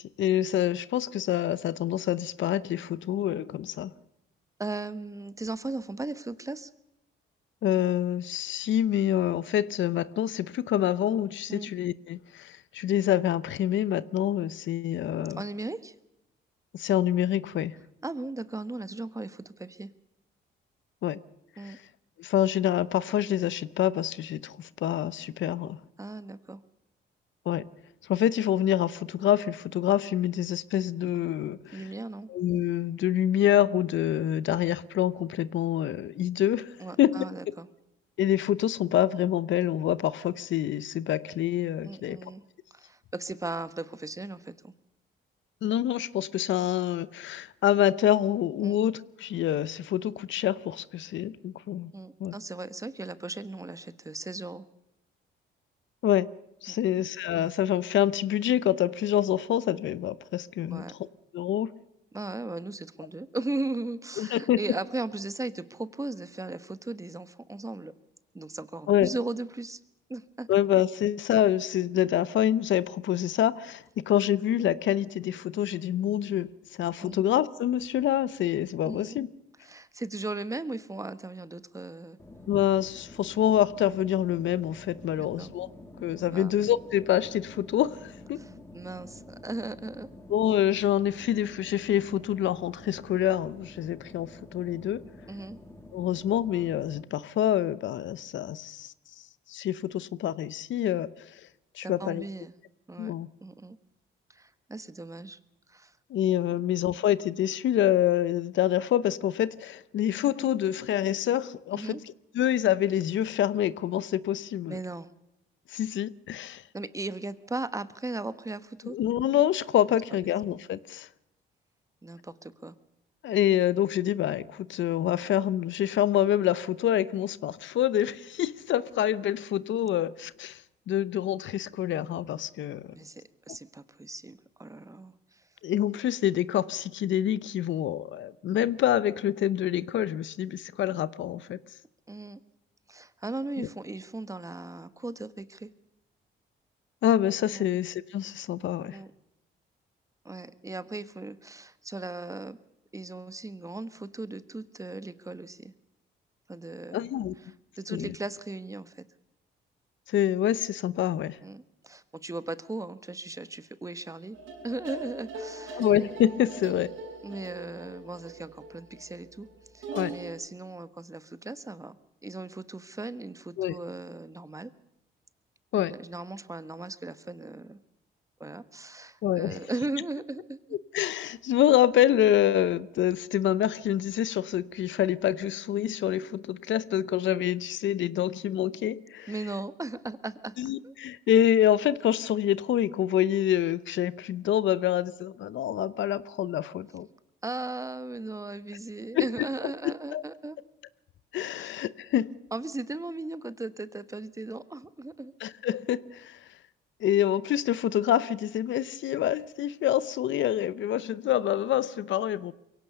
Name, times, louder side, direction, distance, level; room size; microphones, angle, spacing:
voice 1, 0.0-3.9 7.6-15.4 16.7-17.8 21.0-21.2 21.6-21.8 22.2-25.8 27.5-27.6 28.0-31.9 32.3-37.2 38.2-42.2 45.6-51.9 52.2-52.3 56.0-56.3 56.6-60.8 61.3-61.7 64.2-64.6 68.9-69.1 70.5-79.3 82.5-85.7 86.0-88.4 90.3-95.0 95.9-98.9 99.5-101.4 101.7-102.3 103.0-103.3 106.1-112.0 112.3-114.8 115.7-116.6 118.8-121.1 123.2-130.6 130.9-132.9 135.6-141.6 143.6-143.7 147.0-149.0 156.9-157.3 157.9-158.1 160.1-161.4 165.8-166.9 169.9-170.1 173.6-173.7 175.7-175.9 179.2-179.6 180.9-189.3 190.6-197.1 199.1-199.3 200.1-200.2 201.3-202.3 205.4-206.4 207.0-212.5, left 11 dB, 70° left, 0.8 m, -26 dB
voice 2, 4.6-6.7 11.5-11.7 15.4-15.9 18.0-19.9 21.6-21.8 26.0-26.6 31.7-32.3 36.8-37.7 41.8-42.4 42.7-44.7 48.6-48.8 51.9-54.6 56.7-56.8 60.7-60.9 62.1-67.9 68.3-69.8 70.1-70.5 77.0-77.2 78.8-79.2 79.6-82.2 85.1-85.5 86.2-86.5 88.3-90.1 95.3-95.6 101.8-102.5 102.9-103.1 103.4-103.8 104.3-105.4 105.7-105.9 111.7-112.0 114.7-115.1 116.7-119.0 122.0-122.7 132.9-135.5 142.1-142.4 142.9-145.7 147.5-147.7 148.9-149.1 150.2-152.6 152.9-155.7 156.5-157.0 157.4-159.0 161.4-164.4 164.6-165.8 167.2-169.5 169.7-172.0 172.2-174.7 175.9-177.8 178.4-180.6 189.3-190.9 197.4-200.6 201.5-201.7 202.5-205.3, right 2 dB, 15° right, 1.2 m, -37 dB
sound 1, 82.2-97.0, left 1 dB, 15° left, 2.8 m, -49 dB
sound 2, 164.3-170.3, right 3 dB, 85° right, 7.4 m, -41 dB
23.0 x 17.5 x 6.9 m
cardioid pair, 90°, 20 cm